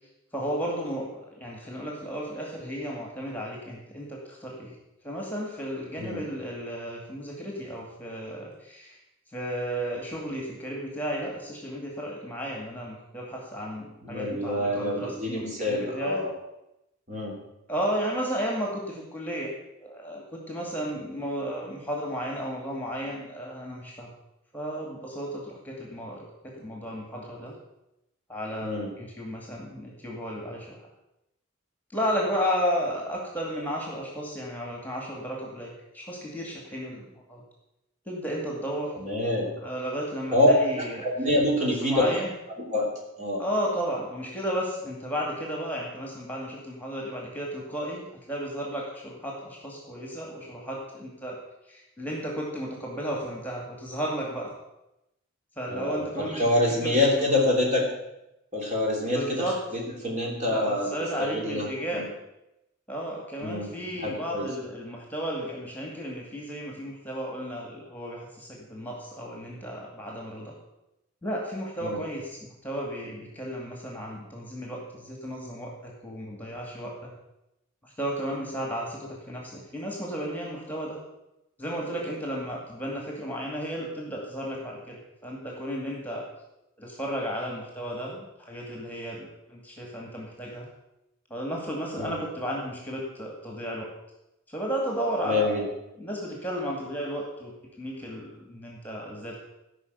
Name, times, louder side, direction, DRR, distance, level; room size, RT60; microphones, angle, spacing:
voice 1, 0.3-4.8 5.0-9.0 9.3-16.2 17.7-19.5 19.8-24.1 24.5-27.5 28.3-30.8 31.9-37.4 38.1-39.0 39.6-41.1 41.6-42.3 43.4-51.4 51.7-54.5 55.6-57.4 59.1-59.6 60.5-62.1 62.9-70.6 71.2-77.1 77.8-81.0 81.6-86.3 86.8-90.7 91.3-93.9 94.5-95.6 96.0-99.4, equal, 10° left, -1 dB, 2.2 m, -33 dB
voice 2, 14.0-16.3 17.1-17.4 28.6-28.9 38.9-39.5 40.3-40.5 41.0-42.1 42.7-42.9 43.2-43.4 55.7-57.9 58.5-59.4 59.7-60.9 61.2-62.0 63.4-64.5 71.8-72.0 92.0-92.2 95.2-95.6, left 1 dB, 35° right, -1 dB, 3.1 m, -26 dB
15.0 x 5.8 x 8.2 m, 0.88 s
head